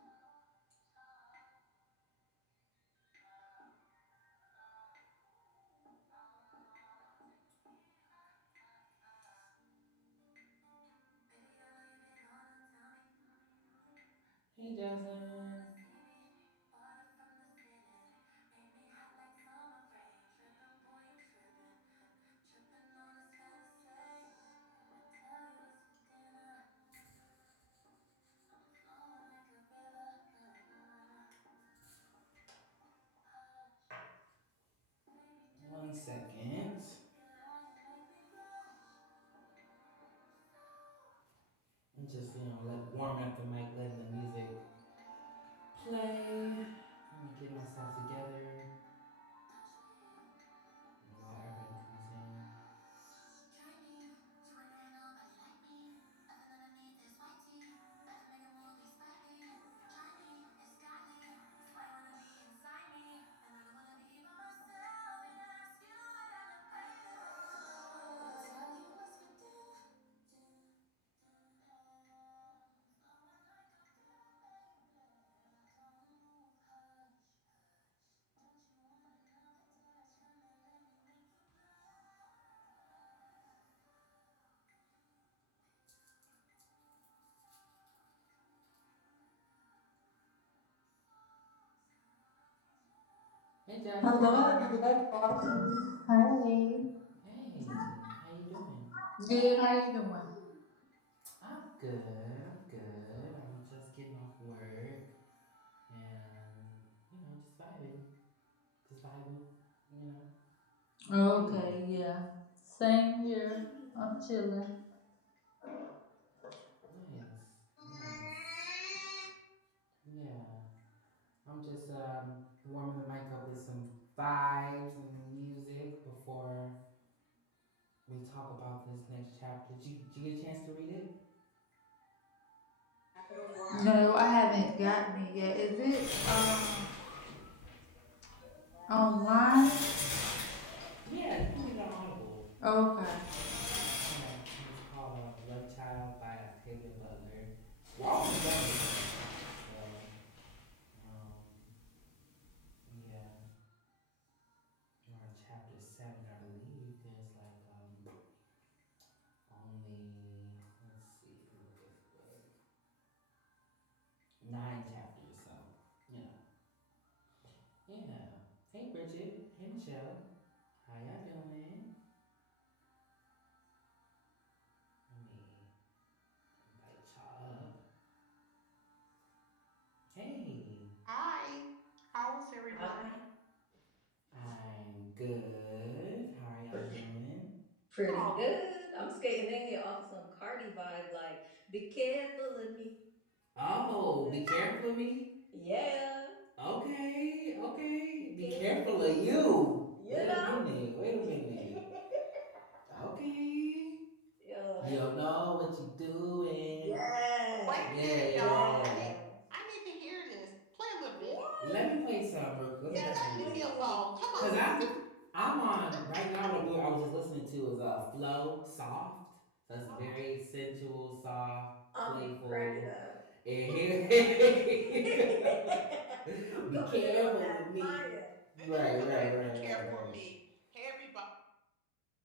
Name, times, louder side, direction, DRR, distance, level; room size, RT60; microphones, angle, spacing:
voice 1, 0.0-0.4 1.0-1.4 3.2-3.6 4.5-4.9 6.1-7.1 8.1-8.3 8.6-9.4 10.6-10.9 11.3-13.0 13.8-13.9 14.6-16.2 16.7-18.1 18.5-20.1 20.4-21.1 21.5-21.7 22.5-25.7 26.1-26.6 26.9-27.0 28.8-31.3 33.2-33.6 33.9-34.0 35.1-39.0 39.4-40.1 40.5-41.1 41.9-69.8 70.3-70.6 71.7-72.5 73.1-73.6 74.0-74.6 75.8-75.9 76.7-77.0 78.9-79.0 79.3-79.5 79.8-80.8 81.8-83.3 91.1-91.5 93.2-93.4 93.7-94.9 97.2-98.9 101.4-105.0 105.5-106.8 107.1-108.0 108.9-109.4 109.9-110.2 111.2-111.6 116.9-117.3 117.8-118.2 120.0-120.6 121.5-122.4 122.6-123.8 124.2-126.7 128.1-131.0 132.5-132.6 141.1-142.4 144.0-147.5 148.0-149.1 149.7-150.1 150.9-151.6 152.9-153.4 155.1-158.0 159.5-160.9 161.2-161.7 162.1-162.4 164.4-165.6 166.1-166.3 167.9-168.4 168.7-170.2 170.9-171.8 175.1-175.5 176.8-177.7 180.1-180.9 184.3-187.5 193.6-195.2 196.6-199.8 200.1-201.8 202.9-203.9 204.8-206.9 207.9-209.1 211.6-213.5 214.4-214.8 215.3-219.1 219.7-221.7 222.1-222.9 223.4-225.5 226.3-228.0 228.5-230.1, right 1 dB, 25° right, -6 dB, 0.7 m, -40 dB
voice 2, 94.0-96.9 97.7-98.1 98.9-100.5 111.0-112.3 112.8-114.7 115.6-115.9 116.4-116.5 117.9-119.3 133.3-137.2 138.2-140.9 141.6-141.7 142.6-144.3, left 4 dB, 25° left, 1 dB, 0.5 m, -31 dB
sound 1, 135.9-137.8 138.3-138.4 139.1-142.1 142.4-142.5 143.0-146.0 146.7-150.6 151.3-151.4 152.7-152.8, left 3 dB, 60° left, 1.0 m, -39 dB
voice 3, 181.1-181.6 182.1-183.2 188.1-188.4 194.5-194.7 207.7-209.1 209.5-211.4 212.9-214.9 215.9-216.5 219.9-220.1 223.7-223.8 228.6-229.3 229.6-230.4 230.7-231.2, right 4 dB, 90° right, 2 dB, 0.9 m, -39 dB
voice 4, 182.8-183.2 184.4-184.5 186.7-187.0 187.9-192.9 194.1-194.3 195.5-196.4 198.4-199.4 200.0-200.7 201.2-201.3 201.5-202.4 202.9-203.0 204.4-205.0 206.8-207.9 208.4-209.3 211.2-211.7 212.8-214.0 214.3-214.7 221.9-223.2 224.5-224.6 225.0-225.2 225.4-226.2 226.5-228.3 229.0-229.3, right 1 dB, ahead, -7 dB, 1.2 m, -39 dB
2.8 x 2.6 x 2.6 m, 0.81 s
supercardioid pair, 135°, 44 cm